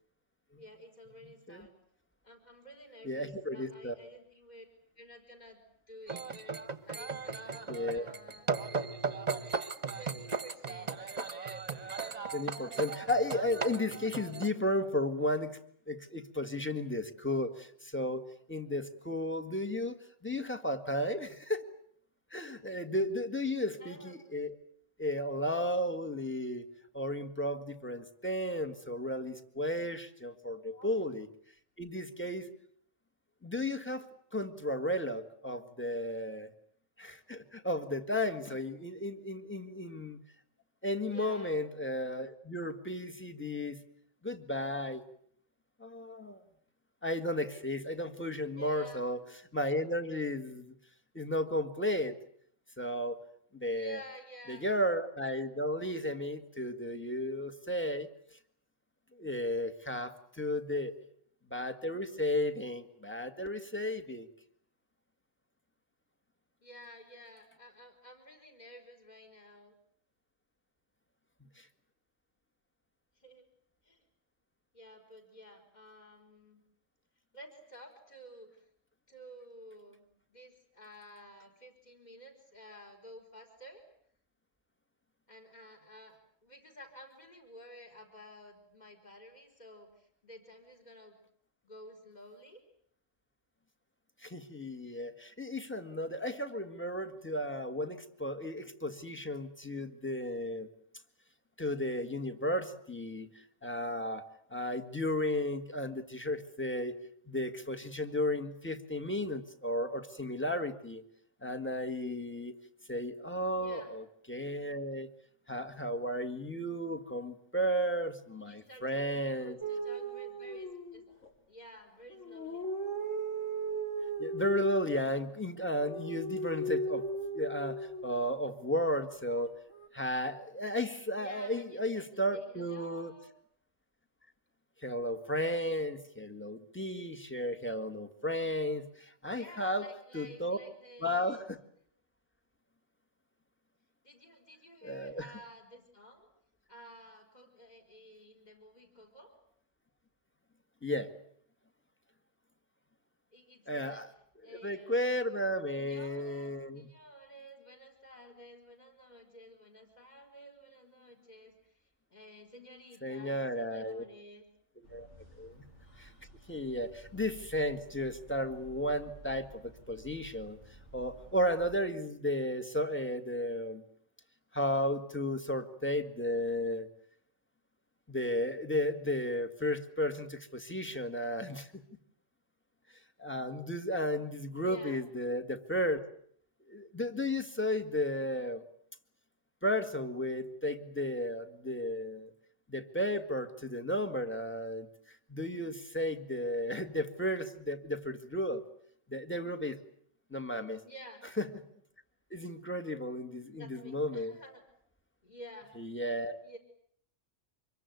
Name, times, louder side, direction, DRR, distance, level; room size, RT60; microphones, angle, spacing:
voice 1, 0.6-1.8 2.2-4.6 5.0-5.6 5.9-6.2 6.9-7.7 8.0-8.5 9.9-11.0 23.8-24.2 30.7-31.0 41.1-41.6 48.6-49.1 53.7-54.7 66.6-69.8 73.2-73.4 73.8-74.0 74.7-76.6 77.3-78.7 79.1-83.8 85.3-91.2 91.6-92.6 109.0-109.2 113.6-114.0 118.4-119.0 119.3-121.1 121.5-122.7 131.2-133.3 139.3-141.4 144.0-146.3 146.7-149.4 153.3-154.1 154.4-155.3 155.8-164.4 184.6-185.1 200.8-201.3 203.5-204.6 205.2-205.8 206.4-206.6, equal, 35° left, 4 dB, 4.7 m, -52 dB
voice 2, 3.0-4.0 7.7-8.0 12.3-15.6 15.9-21.7 22.3-24.5 25.0-26.7 26.9-31.3 31.8-32.5 33.4-34.1 34.3-36.5 37.0-40.2 40.8-43.8 44.2-45.0 45.8-46.4 47.0-49.2 49.5-50.7 51.1-52.2 52.8-53.2 53.5-54.0 54.5-58.1 59.2-60.9 61.5-64.3 71.6-71.7 94.2-100.7 101.6-104.2 104.5-111.0 111.4-112.6 112.9-115.1 115.5-119.6 124.2-127.1 127.3-129.6 129.9-133.1 134.8-139.9 140.1-140.6 141.0-141.6 144.8-145.3 150.8-151.1 153.7-154.1 154.5-156.9 163.0-164.0 164.9-165.1 165.4-165.6 166.0-166.1 166.5-170.6 170.9-173.8 174.5-176.9 178.1-181.8 183.2-186.0 186.7-188.6 189.6-192.3 192.7-194.9 195.3-198.6 199.1-199.8 200.3-200.8 201.4-201.5 202.3-204.4 205.8-206.4, left 1 dB, 10° left, 8 dB, 1.8 m, -34 dB
sound 1, 6.1-14.5, right 5 dB, 35° right, 1.3 m, -37 dB
sound 2, 119.6-121.3 122.1-124.8 125.6-128.2 129.3-129.9, right 2 dB, 85° left, 3.8 m, -37 dB
sound 3, 164.8-171.8, right 2 dB, 65° left, 8.1 m, -55 dB
26.0 x 23.0 x 9.5 m, 0.65 s
omnidirectional pair, 1.3 m